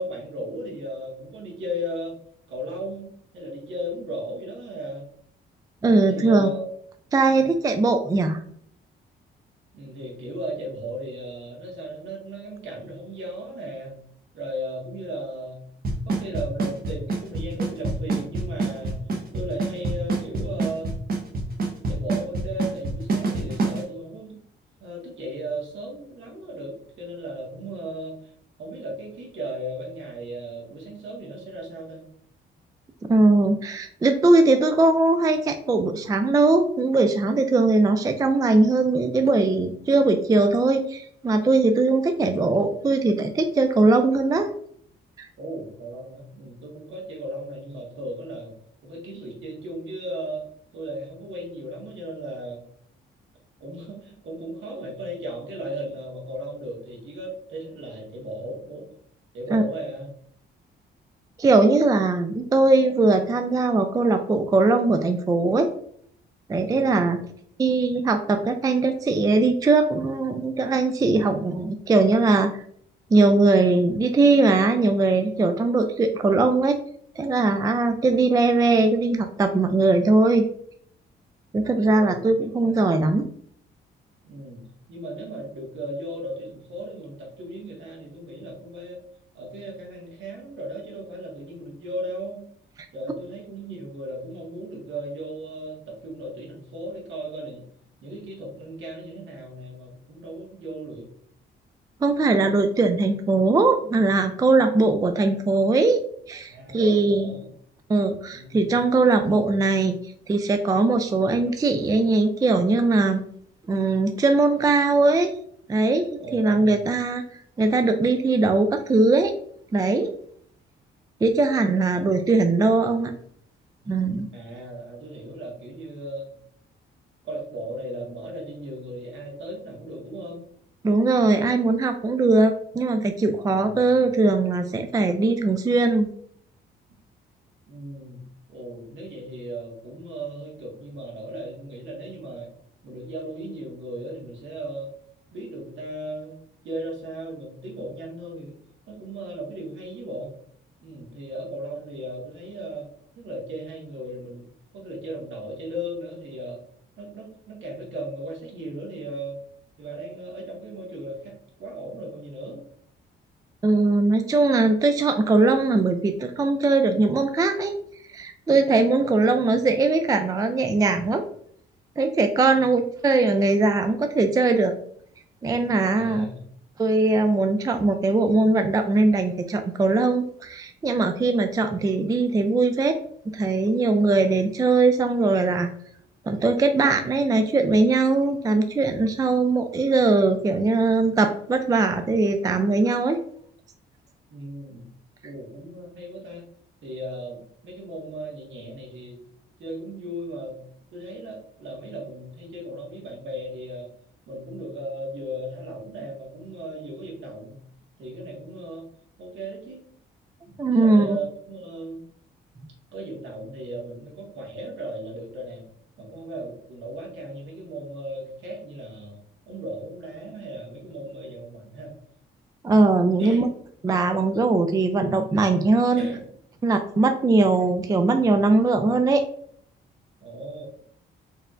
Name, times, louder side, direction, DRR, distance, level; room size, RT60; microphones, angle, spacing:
voice 1, 0.0-2.1 2.5-3.1 3.3-5.0 5.8-6.7 7.3-7.6 9.7-14.0 14.3-15.6 16.1-19.0 19.3-20.9 21.9-24.4 24.8-28.3 28.6-32.0 45.4-48.5 48.8-50.4 50.7-52.7 53.6-58.9 59.3-60.1 66.6-67.2 81.9-82.9 84.2-84.6 84.9-89.0 89.3-92.4 92.9-97.6 98.0-101.1 106.5-107.5 108.3-108.8 116.2-116.9 121.9-122.4 124.3-126.3 127.2-130.5 133.5-134.1 137.7-138.2 138.5-142.5 142.8-144.9 145.3-146.4 146.6-148.6 148.9-150.3 150.8-152.9 153.1-154.4 154.7-156.6 157.0-159.4 159.8-161.3 161.6-162.6 169.0-169.5 175.9-176.4 194.3-194.8 195.2-196.4 196.8-199.2 199.6-200.6 200.9-203.9 204.3-207.6 208.0-208.9 209.2-209.8 210.5-212.0 212.9-215.6 216.0-219.2 219.5-221.9 223.2-223.4 225.9-226.2 228.2-228.4 230.2-230.6, right 1 dB, 70° right, -2 dB, 1.6 m, -36 dB
voice 2, 5.8-6.5 7.1-8.4 33.1-44.5 45.2-45.3 59.5-59.6 61.4-65.7 66.5-67.2 67.6-72.6 73.1-76.8 77.2-80.5 81.5-83.2 102.0-106.0 106.3-107.3 107.9-110.0 110.3-113.2 113.7-115.3 115.7-117.2 117.6-119.3 119.7-120.1 121.2-123.1 123.9-124.3 130.8-136.1 163.6-167.7 168.1-171.2 172.0-174.7 175.4-176.3 176.8-183.0 183.3-185.7 186.3-193.2 210.6-211.2 222.6-223.5 223.8-226.1 226.6-229.2, right 3 dB, 20° right, 7 dB, 0.3 m, -20 dB
Drum kit / Snare drum / Bass drum, 15.8-23.8, right 3 dB, 50° right, 1.1 m, -25 dB
4.3 x 3.4 x 2.4 m, 0.63 s
cardioid pair, 90°, 20 cm